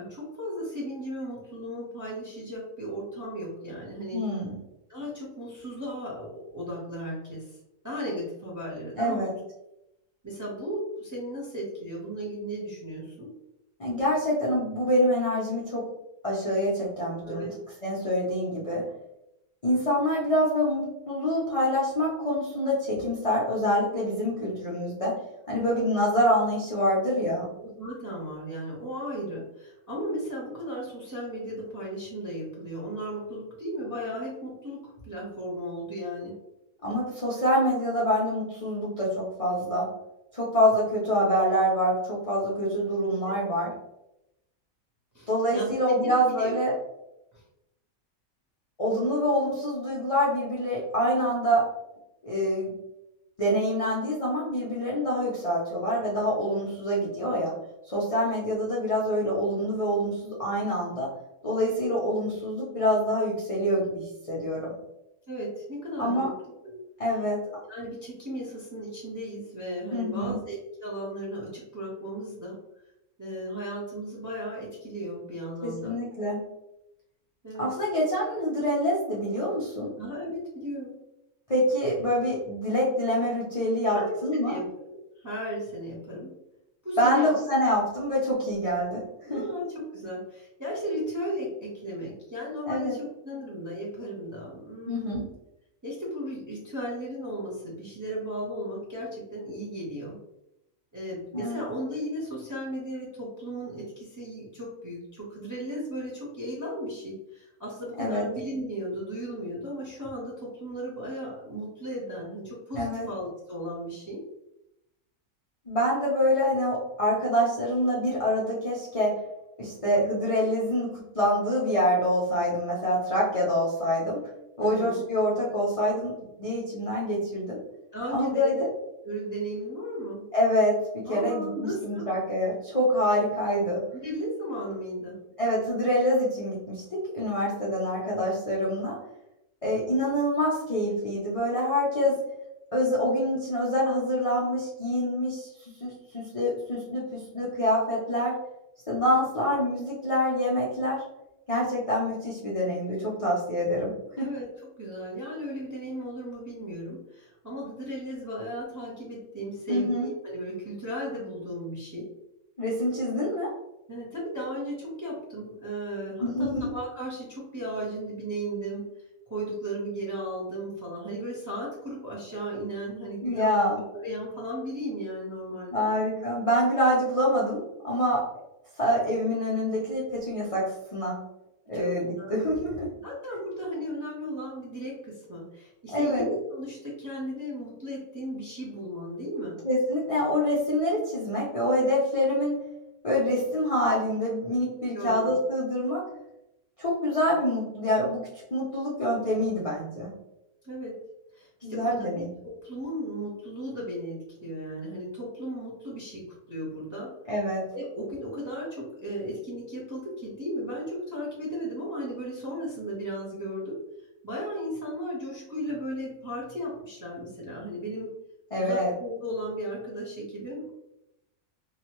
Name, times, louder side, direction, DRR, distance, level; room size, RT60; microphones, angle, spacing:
voice 1, 0.0-4.2 4.9-7.6 7.8-9.3 10.2-13.3 17.2-17.5 27.6-36.3 45.1-46.6 47.3-47.4 65.3-66.3 66.6-66.8 67.7-72.6 73.2-76.0 77.4-77.7 80.0-80.9 83.9-86.3 86.8-87.3 89.2-95.2 95.8-100.2 100.9-114.2 124.6-125.1 127.9-128.7 129.0-130.3 131.1-132.1 133.9-135.2 137.4-137.8 154.2-154.5 154.8-162.1 163.9-168.9 169.3-173.6 173.9-175.9 181.7-182.4 183.0-189.6 194.9-195.4 200.6-201.0 201.3-202.0 202.6-207.1 207.7-213.8 214.2-218.1 218.5-220.7, equal, 20° right, -5 dB, 0.5 m, -35 dB
voice 2, 4.1-4.5 9.0-9.3 13.8-15.9 16.2-17.5 17.8-18.8 19.6-25.1 25.5-27.5 36.8-39.9 40.3-43.7 45.3-46.7 48.8-51.6 52.2-52.7 53.4-57.5 57.9-61.1 61.4-64.6 66.0-66.3 67.0-67.4 69.9-70.4 75.6-76.4 77.6-79.9 81.5-84.6 87.0-89.0 89.3-89.4 92.7-92.9 94.9-95.2 101.3-101.6 108.0-108.2 112.8-113.1 115.7-119.1 119.6-124.2 124.6-126.1 126.4-127.6 128.1-128.7 130.3-133.8 135.4-139.0 139.6-142.2 142.7-145.5 145.8-148.3 148.9-151.0 151.5-153.9 154.2-154.3 159.7-160.1 162.6-163.5 166.2-166.7 173.2-173.8 175.7-178.2 178.8-181.1 181.7-182.9 185.9-186.3 189.6-192.5 193.0-196.0 196.8-200.1 201.6-202.3 207.3-207.6 218.5-218.9, equal, 45° left, -6 dB, 0.4 m, -26 dB
2.9 x 2.2 x 2.9 m, 0.87 s
omnidirectional pair, 1.5 m